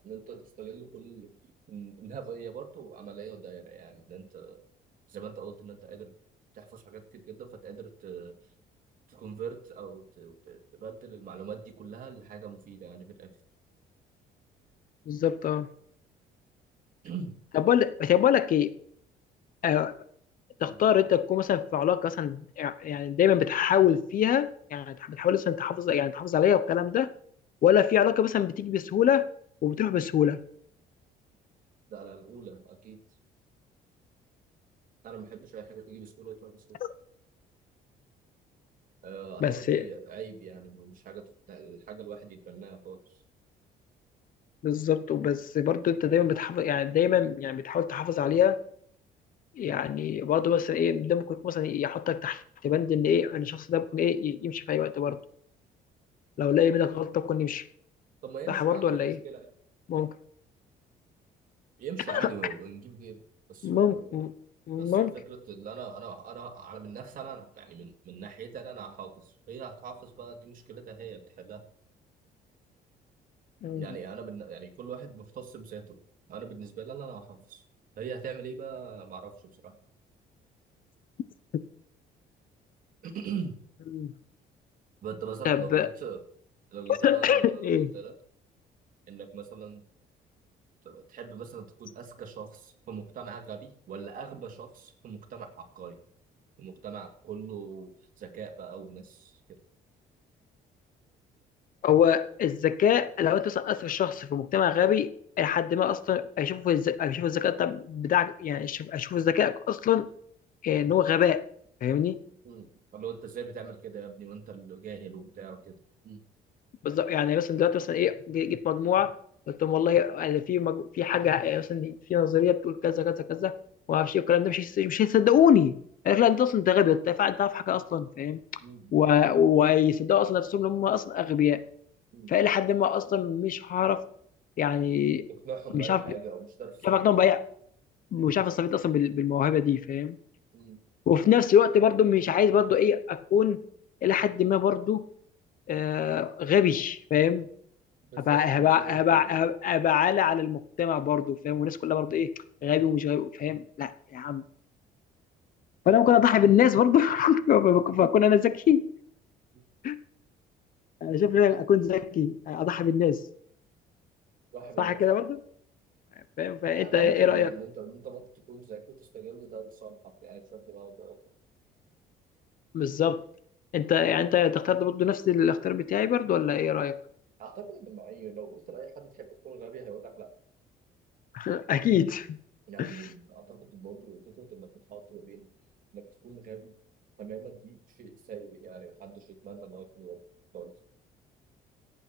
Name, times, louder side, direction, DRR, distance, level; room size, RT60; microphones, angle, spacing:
voice 1, 0.0-4.6 5.1-6.1 6.5-8.4 9.1-13.3 17.0-17.4 20.6-20.8 31.9-33.0 35.0-36.8 39.0-43.2 58.2-59.5 61.8-63.2 63.5-64.2 64.8-71.6 73.8-76.0 76.3-77.6 78.0-79.8 83.0-83.6 85.0-86.2 86.7-88.1 89.1-89.8 90.8-96.0 96.6-99.6 112.4-115.8 116.0-116.2 128.6-128.9 132.1-132.4 135.3-137.2 140.5-140.8 148.1-149.4 159.5-159.6 164.5-165.0 166.7-171.2 177.4-180.3 182.7-185.5 185.9-186.7 187.2-190.2 190.5-190.8, right 7 dB, 55° right, 4 dB, 2.9 m, -42 dB
voice 2, 15.1-15.7 17.5-18.7 19.6-19.9 20.6-27.1 27.6-29.3 29.6-30.4 39.4-39.8 44.6-48.6 49.6-55.2 56.4-57.6 58.5-59.2 59.9-60.1 62.1-62.3 63.6-64.3 64.7-65.1 73.6-73.8 81.5-81.6 83.9-84.1 85.4-85.9 87.0-87.9 101.8-110.1 110.6-111.5 111.8-112.2 116.8-119.1 119.5-123.6 123.9-125.7 126.0-128.4 128.9-131.6 132.3-134.0 134.6-135.3 135.7-136.0 136.8-137.4 138.1-140.2 141.1-143.6 144.0-145.1 145.7-147.5 148.3-152.3 152.6-154.4 155.9-158.9 159.8-160.0 161.0-163.2 164.8-165.4 166.4-167.5 172.7-173.2 173.7-177.0 181.3-182.4 182.8-182.9, left 9 dB, 55° left, 15 dB, 0.9 m, -24 dB
16.0 x 8.7 x 4.6 m, 0.62 s
cardioid pair, 110°, 17 cm